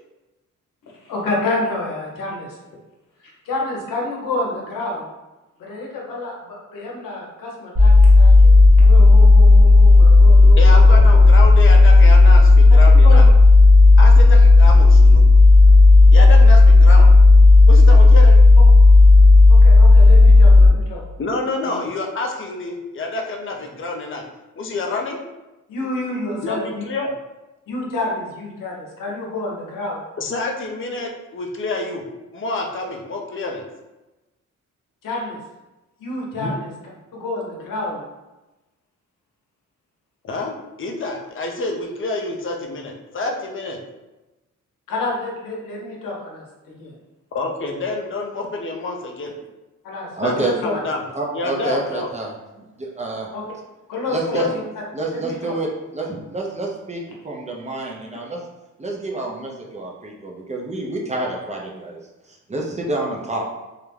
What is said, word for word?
Okatanga Charles. Charles, can you go on the ground? But I need to call up P M na customer take take. Yeah, I'm gonna ground there and I can speak ground ina. As they take amu sunu. Yeah, that must be ground. What's the matter? Okay, okay, let me talk, let me talk. No, no, no. You are asking me. Yeah, that cannot be ground ina. Musi, you are running? You, you, you. Shall be clear? You, Charles, you, Charles. Can you go on the ground? thirty minutes we clear you. More are coming, more clearance. Charles, you, Charles, can you go on the ground? Huh? Either. I said we clear you in thirty minutes. thirty minutes. Karan, let, let, let me talk on us again. Okay, then don't open your mouth again. Okay, calm down. Uh, yeah, okay, okay. Uh, uh, okay. Let's, just, let's, let's do it. Let's, let's, let's speak from the mind. You know, let's let's give our message to our people because we we tired of fighting this. Let's sit down and talk.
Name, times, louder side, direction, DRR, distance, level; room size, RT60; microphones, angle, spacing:
voice 1, 1.0-2.6 3.2-5.1 5.6-8.4 8.8-11.3 13.0-13.3 19.5-21.0 21.6-21.8 25.7-26.8 27.7-30.0 35.0-35.4 36.0-36.7 37.1-38.0 44.9-47.0 49.8-50.8 53.3-53.5 53.9-54.6 55.1-55.6, left 2 dB, 85° left, -2 dB, 0.7 m, -29 dB
sound 1, 7.8-20.7, left 3 dB, 50° right, 0.9 m, -9 dB
voice 2, 10.6-13.2 14.0-15.2 16.1-17.1 17.7-18.4 21.2-24.2 24.6-25.2 26.4-27.1 30.2-32.0 32.3-33.7 36.4-36.5 40.2-43.8 47.3-49.4 50.2-51.0 51.3-52.1 54.3-54.5, left 2 dB, 40° left, 1 dB, 0.5 m, -28 dB
voice 3, 50.2-50.5 51.1-52.3 52.8-53.3 54.1-54.5 54.9-55.7 55.9-58.4 58.8-62.0 62.5-63.4, right 2 dB, 20° right, -2 dB, 0.5 m, -28 dB
2.4 x 2.1 x 3.1 m, 1.1 s
cardioid pair, 90°, 32 cm